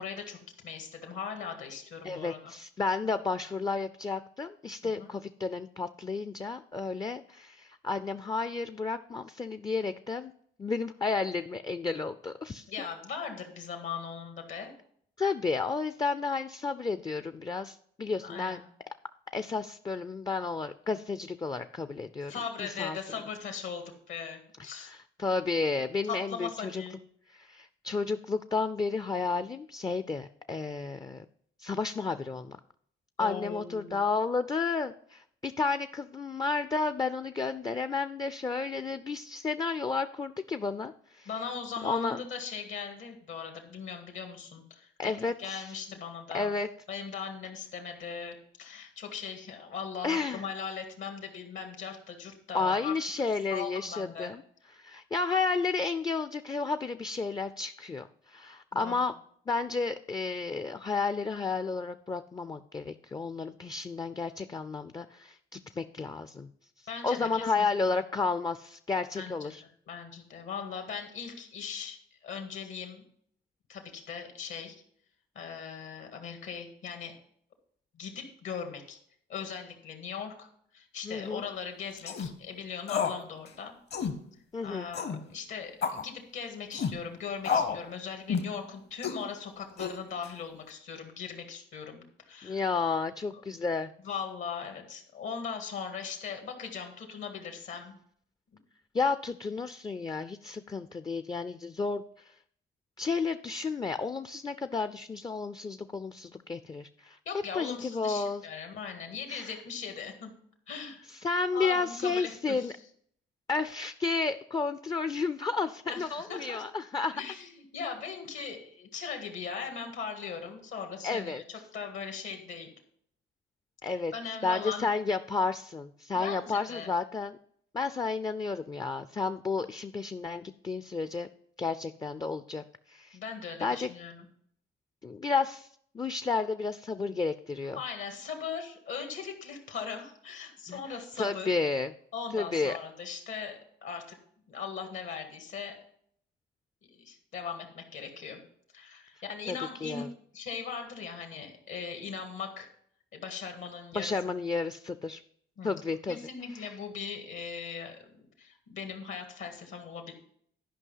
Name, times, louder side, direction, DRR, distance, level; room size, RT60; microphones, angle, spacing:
voice 1, 0.0-2.5 4.8-5.1 12.7-14.7 18.2-18.6 22.3-24.9 26.1-27.0 33.2-34.0 41.3-46.5 46.9-52.9 53.5-54.3 58.7-59.0 66.9-67.7 69.2-69.5 69.9-73.0 73.7-74.8 75.4-77.1 77.9-79.0 79.3-83.7 84.6-92.7 93.3-93.4 94.0-98.0 107.3-110.3 110.7-111.1 111.5-112.7 115.9-116.6 117.1-122.7 124.1-124.9 126.1-126.9 133.1-134.2 137.7-141.5 142.1-144.2 144.5-145.8 146.9-148.4 148.7-150.1 150.3-152.7 153.1-154.1 155.6-155.7 156.1-160.1, left 6 dB, 80° left, 4 dB, 1.8 m, -39 dB
voice 2, 2.0-10.3 10.6-12.7 15.2-18.6 19.3-23.0 24.8-26.8 27.3-31.3 31.6-32.6 33.2-41.3 41.8-42.2 45.0-45.7 46.3-46.7 50.0-50.4 52.5-54.4 54.7-59.1 59.5-66.5 67.0-69.6 81.0-81.4 84.5-84.9 92.4-93.9 98.9-102.3 103.0-107.2 107.5-108.4 109.3-109.5 111.1-112.7 113.5-117.2 121.0-121.4 123.8-124.1 124.4-127.4 127.7-131.3 131.6-133.2 133.6-133.9 135.0-135.7 135.9-137.8 140.7-141.9 142.3-142.8 149.5-149.6 149.8-150.1 153.9-155.2 155.6-156.2, left 4 dB, 20° left, 12 dB, 0.4 m, -32 dB
sound 1, 82.0-82.3 82.9-83.2 83.5-83.6 83.9-84.2 84.9-85.2 85.8-86.1 86.7-87.0 87.4-87.8 88.3-88.5 89.0-89.2 89.8-90.3, left 6 dB, 60° left, 1.1 m, -30 dB
11.0 x 5.3 x 5.6 m, 0.64 s
cardioid pair, 90°, 20 cm